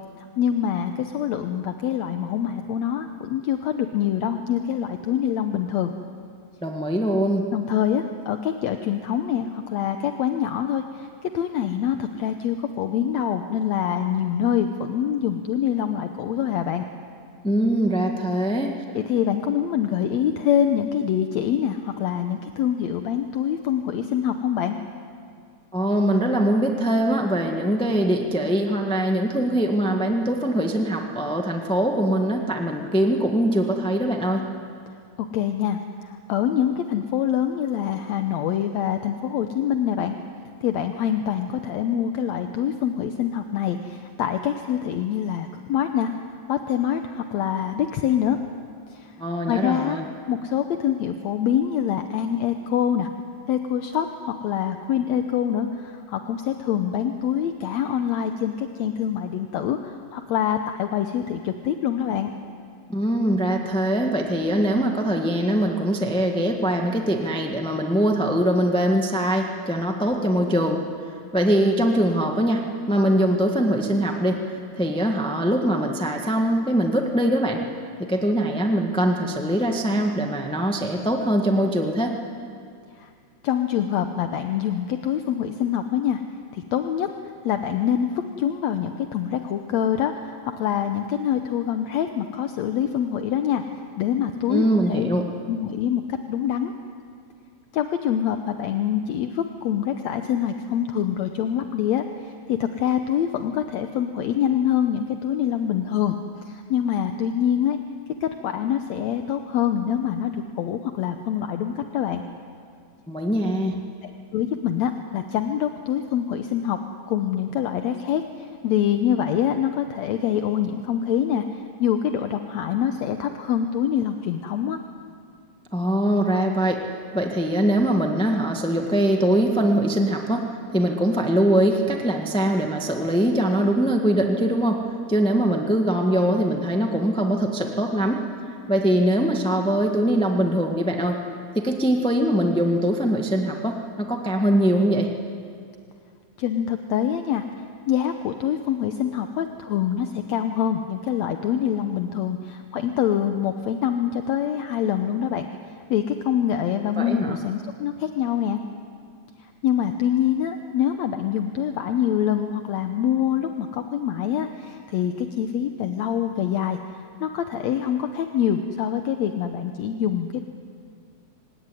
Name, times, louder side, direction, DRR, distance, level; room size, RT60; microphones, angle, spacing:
voice 1, 0.2-5.9 7.5-16.9 19.0-24.8 35.2-40.2 40.6-46.1 46.5-48.4 48.9-49.2 49.5-50.0 50.3-53.1 53.5-62.3 83.0-83.1 83.4-86.2 86.5-87.1 87.4-93.6 94.0-95.1 95.5-96.7 97.7-107.8 108.2-112.2 114.0-116.8 117.1-124.8 146.4-147.5 147.9-155.5 155.9-158.6 159.6-170.4, left 9 dB, 70° left, 7 dB, 2.0 m, -25 dB
voice 2, 6.6-7.4 17.4-18.7 25.7-34.4 49.2-50.0 62.9-70.8 71.3-77.6 78.0-82.1 94.5-95.2 113.1-113.8 125.7-130.5 130.7-134.8 135.1-138.2 138.7-141.2 141.5-145.1 157.0-157.4, right 1 dB, 5° left, 2 dB, 0.6 m, -22 dB
25.0 x 19.0 x 9.9 m, 2.3 s
omnidirectional pair, 3.4 m